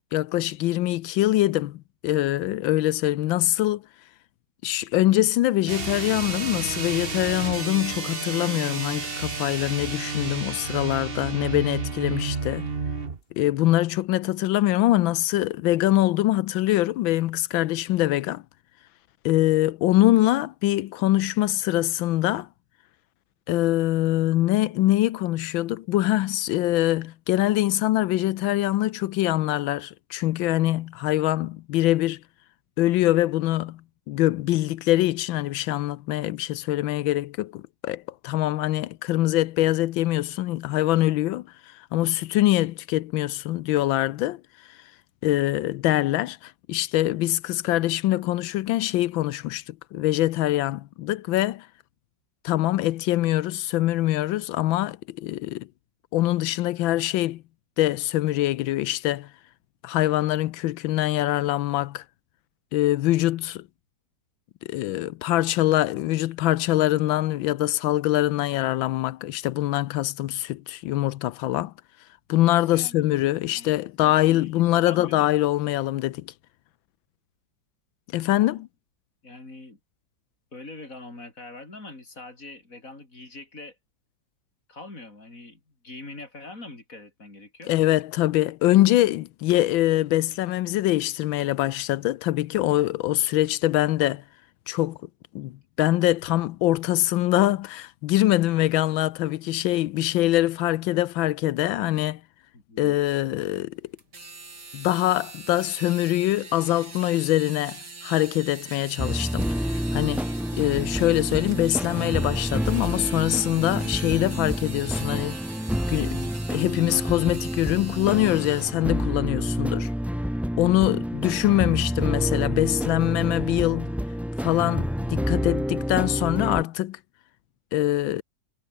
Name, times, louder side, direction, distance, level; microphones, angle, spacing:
voice 1, 0.1-3.8 4.6-12.7 13.4-18.4 19.2-22.5 23.5-32.2 32.8-33.8 34.1-44.4 44.7-44.8 45.2-51.7 52.4-55.7 56.1-57.4 57.8-59.3 59.8-62.0 62.7-63.6 64.7-71.7 72.3-76.3 78.1-78.7 87.7-94.2 94.7-95.0 95.3-102.2 102.8-103.8 104.7-110.3 110.6-115.4 115.9-119.9 120.6-123.9 124.4-127.0 127.7-128.2, left 15 dB, 85° left, 1.4 m, -24 dB
sound 1, 5.6-13.2, right 4 dB, 30° right, 1.6 m, -31 dB
voice 2, 72.5-73.1 73.5-74.5 74.9-75.3 78.2-78.6 79.2-79.8 80.5-83.8 84.7-87.7 94.8-94.9 102.5-103.0, left 2 dB, 45° left, 6.1 m, -43 dB
sound 2, 104.0-118.7, right 3 dB, 60° right, 4.8 m, -42 dB
sound 3, 109.0-126.6, equal, ahead, 1.2 m, -28 dB
omnidirectional pair, 2.1 m